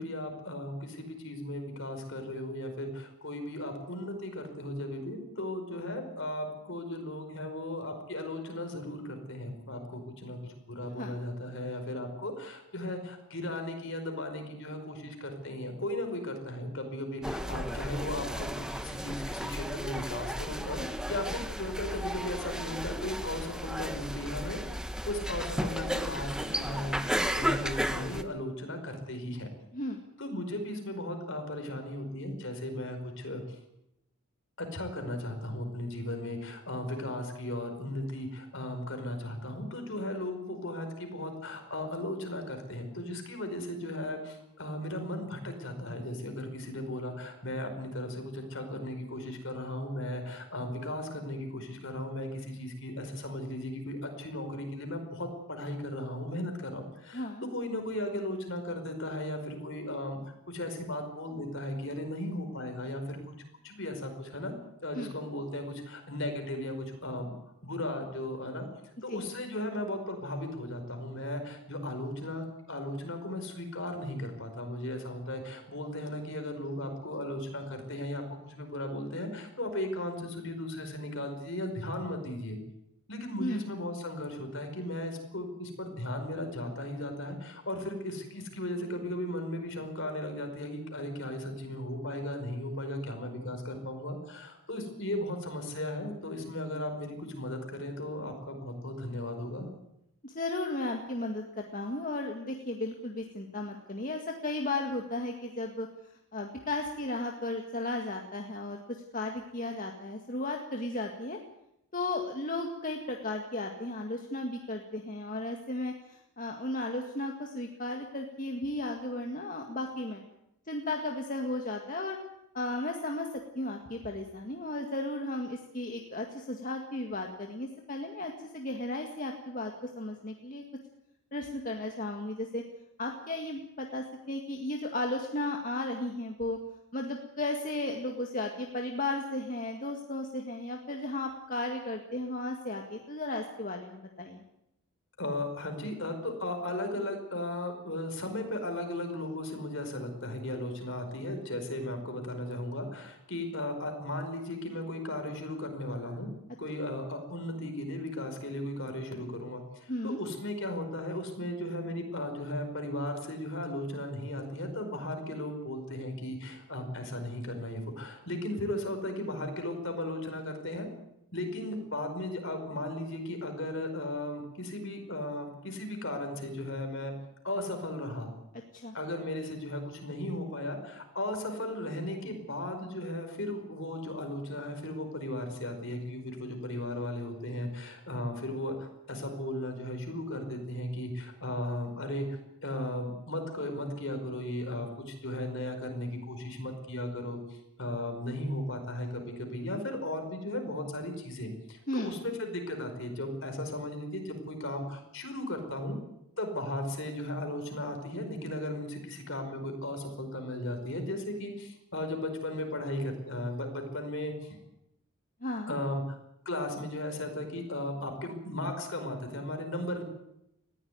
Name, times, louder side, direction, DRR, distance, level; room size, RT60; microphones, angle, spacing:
voice 1, 0.0-24.8 25.1-29.5 30.2-33.6 34.6-63.3 63.6-64.5 64.8-67.3 67.6-68.7 69.0-82.6 83.1-99.7 145.2-156.3 156.6-170.9 171.3-177.1 177.4-178.3 178.9-192.3 192.6-206.0 206.4-214.6 215.7-216.2 216.5-220.0, left 1 dB, 60° left, 6 dB, 5.2 m, -36 dB
sound 1, 17.2-28.2, equal, 5° right, 1.1 m, -34 dB
voice 2, 57.1-57.5 64.9-65.1 69.1-69.2 83.4-83.6 100.2-105.9 106.3-108.8 109.1-111.4 111.9-120.2 120.7-122.2 122.5-123.3 123.6-130.6 131.3-132.6 133.0-136.6 136.9-144.4 159.9-160.2 178.7-178.9 201.9-202.1 215.4-215.8, left 2 dB, 40° left, 2 dB, 2.0 m, -35 dB
20.5 x 15.0 x 9.6 m, 0.81 s
head